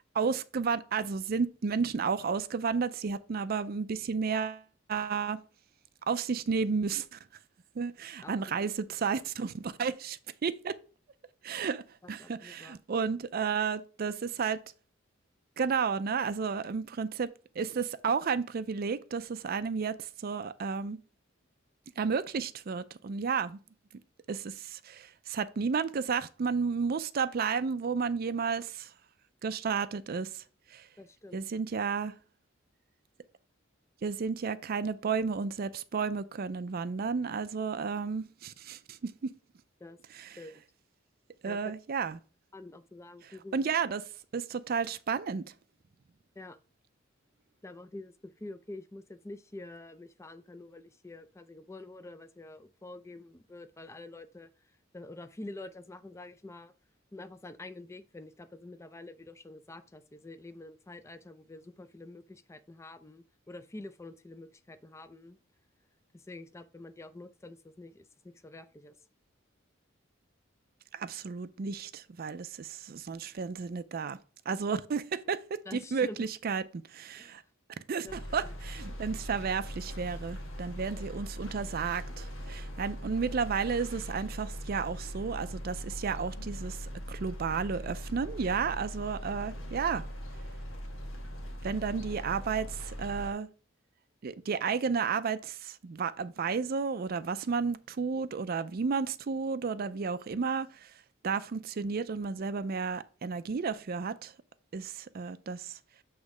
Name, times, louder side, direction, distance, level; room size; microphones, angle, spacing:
voice 1, 0.1-4.6 4.9-5.4 6.1-7.2 7.8-10.8 11.4-14.6 15.6-17.3 17.6-21.0 22.0-23.6 24.3-28.9 29.4-30.4 30.7-30.9 31.3-32.1 34.0-39.3 40.1-40.4 41.4-42.2 43.2-45.4 70.9-74.2 74.5-77.4 77.9-90.0 91.6-93.5 94.2-100.9 101.2-104.3 104.7-105.8, right 5 dB, 50° right, 0.4 m, -32 dB
voice 2, 8.2-8.7 12.0-12.7 31.0-31.4 39.8-40.0 40.4-40.6 41.4-41.6 42.5-43.6 46.4-46.6 47.6-54.5 54.9-56.7 57.1-65.4 66.1-68.1 68.4-68.9 75.7-76.3 77.2-77.4 78.0-78.2 78.4-78.6 81.0-81.1, left 2 dB, 15° left, 0.4 m, -47 dB
sound 1, 78.1-93.3, equal, 90° left, 1.2 m, -41 dB
8.1 x 3.1 x 4.9 m
head